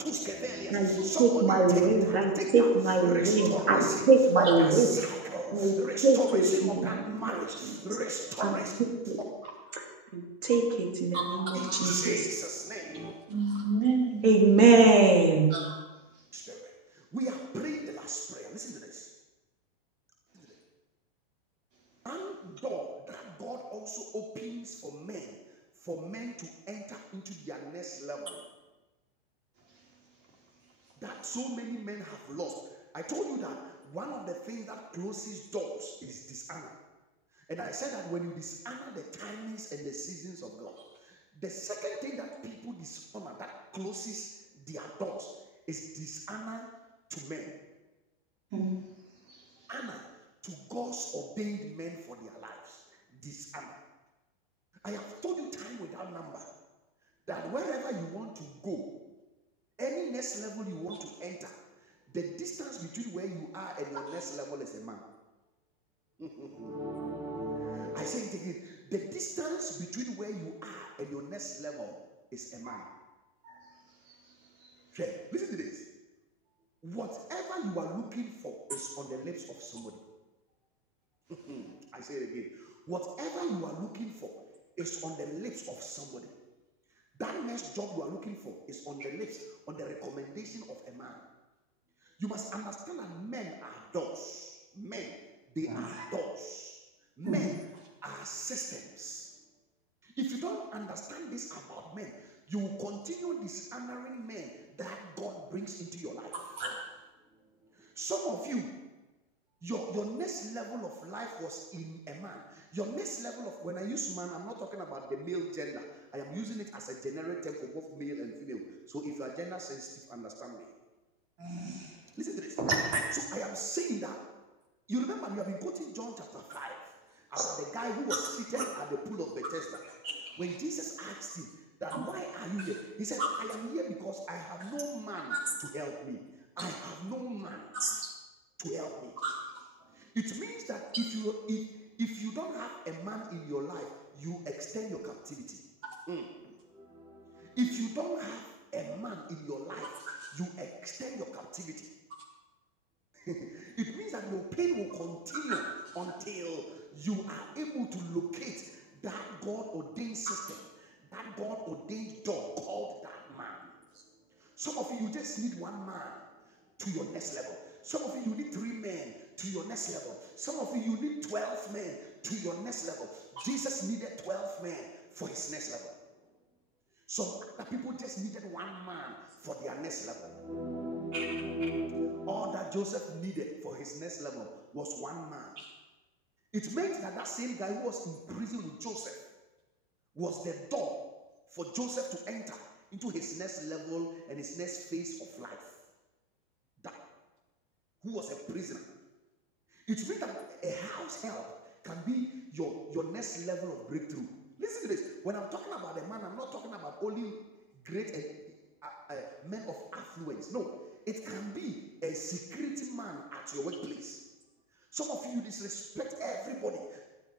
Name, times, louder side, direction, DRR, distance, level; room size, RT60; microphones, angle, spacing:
voice 1, 0.0-8.7 9.0-9.1 11.5-13.1 16.3-19.1 20.3-20.5 22.0-28.4 31.0-36.7 37.4-40.7 41.0-44.3 44.5-45.3 45.7-46.7 47.1-47.5 49.7-50.0 50.4-52.8 53.1-53.8 54.8-56.5 57.3-58.8 59.8-65.0 66.2-72.0 72.3-72.8 74.9-75.8 76.8-79.9 81.5-84.3 84.8-86.3 87.2-91.2 92.0-95.1 95.5-96.8 97.2-97.6 98.0-99.3 100.0-106.3 107.7-108.7 109.6-118.6 118.9-120.7 122.2-122.6 123.1-124.2 124.9-126.8 127.1-129.7 130.4-131.5 131.8-135.3 135.6-136.2 136.6-137.7 138.6-139.1 139.9-143.9 144.1-145.6 146.1-146.3 146.7-151.9 153.1-155.6 155.9-163.7 164.4-176.0 177.1-184.5 184.7-185.6 186.5-189.1 190.2-190.9 191.5-192.6 192.9-195.6 198.0-198.8 199.7-200.4 200.6-201.4 201.8-204.3 204.6-207.4 207.8-208.3 208.8-210.7 211.1-214.2 214.9-217.0, right 2 dB, 10° right, 2 dB, 1.4 m, -39 dB
voice 2, 1.2-4.9 5.5-5.7 6.0-7.3 7.6-7.7 8.4-9.2 9.7-9.8 10.1-12.2 14.2-15.5, right 3 dB, 85° right, 2 dB, 3.6 m, -23 dB
voice 3, 11.1-11.9 13.3-14.4 15.5-15.7 48.5-48.7 49.3-49.4 72.6-72.8 73.4-73.6 95.7-96.0 97.2-97.4 106.6-106.7 121.4-121.9 122.6-123.0 127.4-127.5 128.1-128.2 128.6-128.7 130.0-130.5 131.9-132.0 133.2-133.3 135.3-135.4 137.8-138.1 139.2-139.3 155.3-155.6 181.1-181.3 185.6-185.7, right 3 dB, 35° right, 0 dB, 4.3 m, -32 dB
17.5 x 12.5 x 5.0 m, 1.1 s
hypercardioid pair, 150°, 30 cm